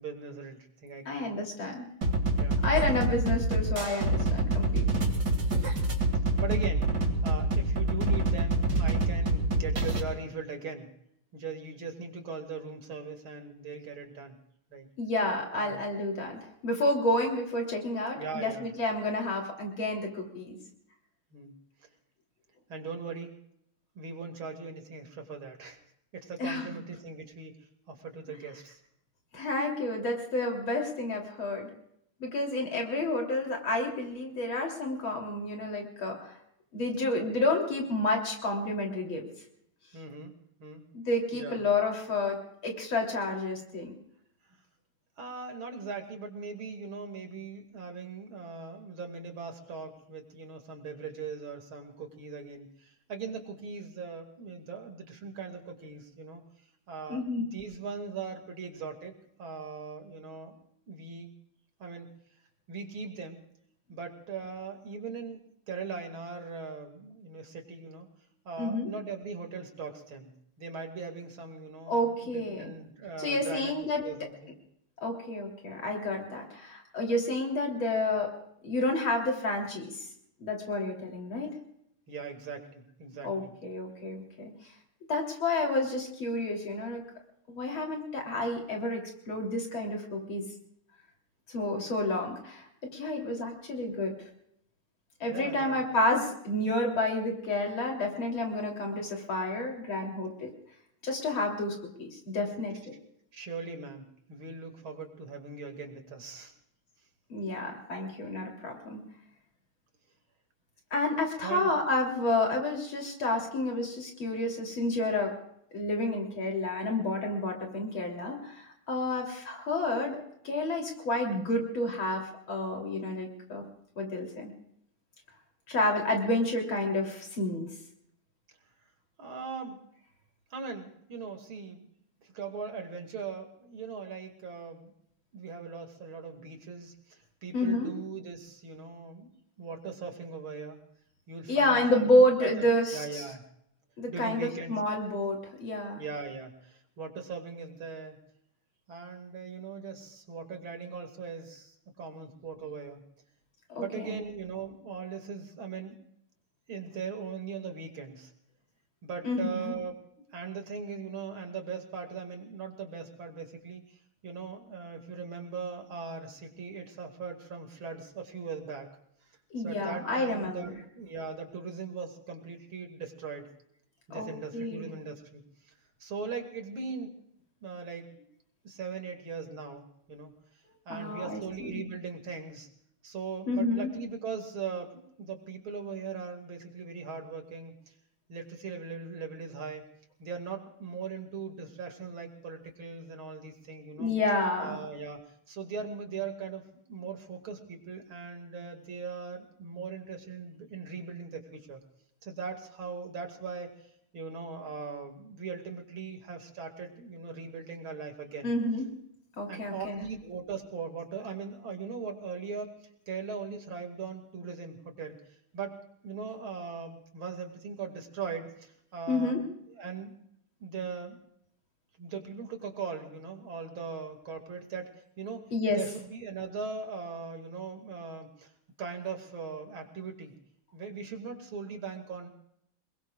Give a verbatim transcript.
business related thing. I I understand. Yeah. I run a business too, so I understand completely. But again, uh, if you do need them, I can get your jar refilled again. Just you just need to call the room service and they'll get it done. Right? Yeah, I'll I'll do that. Before going, before checking out, Yeah, yeah. definitely I'm gonna have again the cookies. Hmm. And don't worry, we won't charge you anything extra for that. It's a complimentary thing which we offer to the guests. Thank you. That's the best thing I've heard. Because in every hotel, I believe there are some, com, you know, like uh, they do, they don't keep much complimentary gifts. Mm-hmm. Hmm. They keep a Yeah. lot of uh, extra charges thing. Uh, not exactly, but maybe, you know, maybe having uh, the minibar stocked with, you know, some beverages or some cookies again. Again, the cookies, uh, the, the different kinds of cookies, you know, uh, Hmm. these ones are pretty exotic. Uh, you know, we, I mean, we keep them, but uh, even in Kerala, in our, uh, you know, city, you know, uh, not Hmm. every hotel stocks them. They might be having some, you know, Okay. different So uh, you're branded saying cookie or that, something. okay, okay, I got that. Uh, You're saying that the you don't have the franchise. That's what you're telling, right? Yeah, exactly, exactly. Okay, okay, okay. That's why I was just curious, you know, like why haven't I ever explored this kind of cookies so so long? But yeah, it was actually good. Every Yeah, time I yeah. pass nearby the Kerala, definitely I'm gonna come to Sapphire Grand Hotel just to have those cookies. Definitely. Surely, ma'am. We'll look forward to having you again with us. Yeah, thank you. Not a problem. And I've And thought I've uh, I was just asking. I was just curious uh, since you're uh, living in Kerala and I'm bought and brought up in Kerala. Uh, I've heard Kerala is quite good to have. Uh, you know, like uh, what they'll say, travel adventure kind of scenes. um, I mean, you know, see, if you talk about adventure, you know, like uh, we have a lot, a lot of beaches. People Mm-hmm. do this, you know, water surfing over here. You'll Yeah, find in the so many boat, the surfers. Yeah, yeah. s- the During kind of weekends, small boat. Yeah. yeah, yeah. Water surfing is there, and uh, you know, just water gliding also is a common sport over here. But Okay. again, you know, all this is, I mean, is there only on the weekends. But Mm-hmm. uh, and the thing is, you know, and the best part is, I mean, not the best part, basically, you know, uh, if you remember, our city, it suffered from floods a few years back. So at Yeah, that I time, the remember. yeah, the tourism was completely destroyed. This industry, tourism Okay. industry. So like it's been uh, like seven, eight years now, you know, and we Ah, are I slowly see. rebuilding things. So, but Mm-hmm. luckily because uh, the people over here are basically very hardworking, literacy level, level is high. They are not more into distractions like politicals and all these things, you know. Yeah. Uh, yeah, so they are m- they are kind of more focused people, and uh, they are more interested in, in rebuilding the future. So that's how that's why you know uh, we ultimately have started you know rebuilding our life again. Mm-hmm. And Okay, all okay. these water sport water I mean uh, you know what, earlier Kerala only thrived on tourism hotel, but you know uh, once everything got destroyed, uh, Mm-hmm. and the the people took a call, you know all the corporates, that you know there should Yes. be another uh, you know uh, kind of uh, activity where we should not solely bank on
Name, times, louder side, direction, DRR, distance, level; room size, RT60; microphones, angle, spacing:
voice 1, 0.0-1.3 2.4-2.6 6.4-10.9 11.3-14.4 14.7-14.9 15.5-15.8 18.2-18.7 21.3-21.6 22.7-23.3 23.9-25.8 26.1-28.8 39.9-40.3 40.6-40.8 41.3-41.6 45.2-56.4 56.9-60.6 60.9-61.3 61.8-62.1 62.7-63.4 63.9-68.1 68.4-73.7 74.0-74.5 82.1-83.5 95.3-95.8 103.3-106.5 111.4-111.7 129.2-129.8 130.5-131.9 132.2-134.9 135.3-139.3 139.6-140.8 141.3-142.1 142.4-143.4 144.1-144.8 146.0-148.2 148.9-153.1 153.8-156.0 156.7-158.3 159.0-160.0 160.3-168.9 169.6-173.5 174.1-175.7 176.0-177.2 177.6-178.3 178.6-180.3 180.9-182.7 183.0-187.9 188.3-189.9 190.2-194.1 194.6-195.2 195.5-201.8 202.2-203.7 204.1-208.5 209.5-212.7 213.1-215.2 215.5-215.8 216.0-220.1 220.6-221.2 222.0-224.9 225.2-225.5 225.7-228.5 228.8-230.4 230.7-232.3, right 5 dB, 75° right, 4 dB, 3.1 m, -40 dB
voice 2, 1.1-1.9 2.6-4.9 15.0-20.6 26.4-26.8 29.3-31.7 32.2-36.3 36.7-39.3 40.9-43.9 57.1-57.5 68.6-68.9 71.9-72.7 73.2-74.0 75.0-78.4 78.6-80.0 80.4-81.5 83.2-84.5 85.1-87.0 87.5-90.5 91.5-94.1 95.2-100.5 101.0-102.9 107.3-109.0 110.9-115.3 115.7-123.6 124.0-124.5 125.7-127.7 137.5-137.9 141.5-143.3 144.0-146.0 153.7-154.2 159.2-159.7 169.5-170.8 174.1-174.9 180.9-181.8 183.5-183.9 194.0-194.8 208.4-208.9 209.4-210.0 219.1-219.4 225.5-225.8, left 2 dB, 70° left, 1 dB, 4.1 m, -30 dB
sound 1, 2.0-10.0, right 2 dB, 50° right, 2.7 m, -26 dB
28.5 x 20.5 x 2.4 m, 0.72 s
omnidirectional pair, 2.3 m